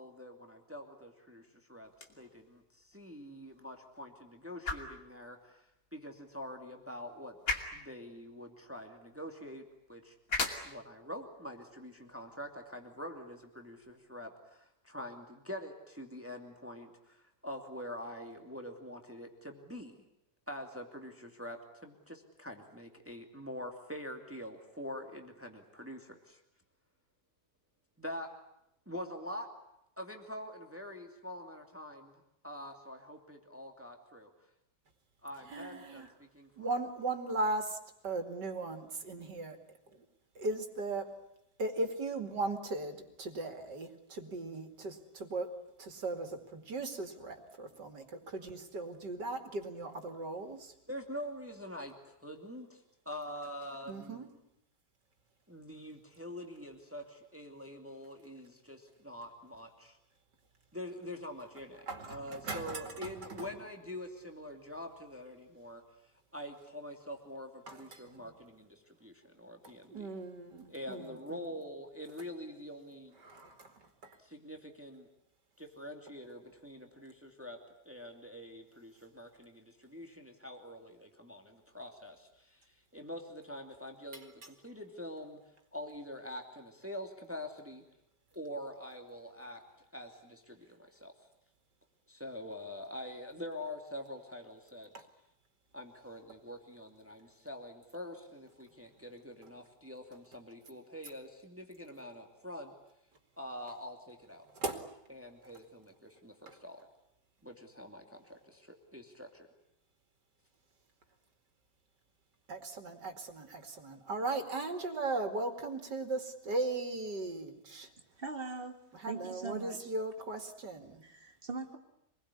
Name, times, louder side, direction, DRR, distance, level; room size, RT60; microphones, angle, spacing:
voice 1, 0.0-7.4 7.7-10.1 10.6-19.9 20.5-26.4 28.0-28.3 28.9-29.5 30.0-34.3 35.2-36.5 50.9-54.3 55.5-60.0 60.7-65.8 66.3-70.1 70.7-73.2 74.2-75.1 75.6-77.6 77.9-87.8 88.3-89.6 89.9-91.1 92.1-95.1 95.7-102.7 103.4-104.4 105.1-106.8 107.4-109.5, left 1 dB, 10° right, 4 dB, 2.6 m, -45 dB
sound 1, 1.8-13.9, left 3 dB, 55° left, 3.1 m, -43 dB
voice 2, 35.5-36.1 36.6-37.8 38.0-39.6 39.9-40.0 40.4-41.1 41.6-45.5 45.8-50.7 53.9-54.3 61.9-63.1 63.4-63.5 67.7-68.2 69.9-71.5 73.2-74.2 94.9-95.0 104.5-104.9 106.5-106.6 112.5-117.9 118.9-121.0, right 2 dB, 90° right, 6 dB, 2.9 m, -38 dB
voice 3, 118.2-118.8 119.1-119.9 121.0-121.8, right 4 dB, 35° right, 5 dB, 2.2 m, -41 dB
26.5 x 21.0 x 9.8 m, 0.80 s
omnidirectional pair, 1.8 m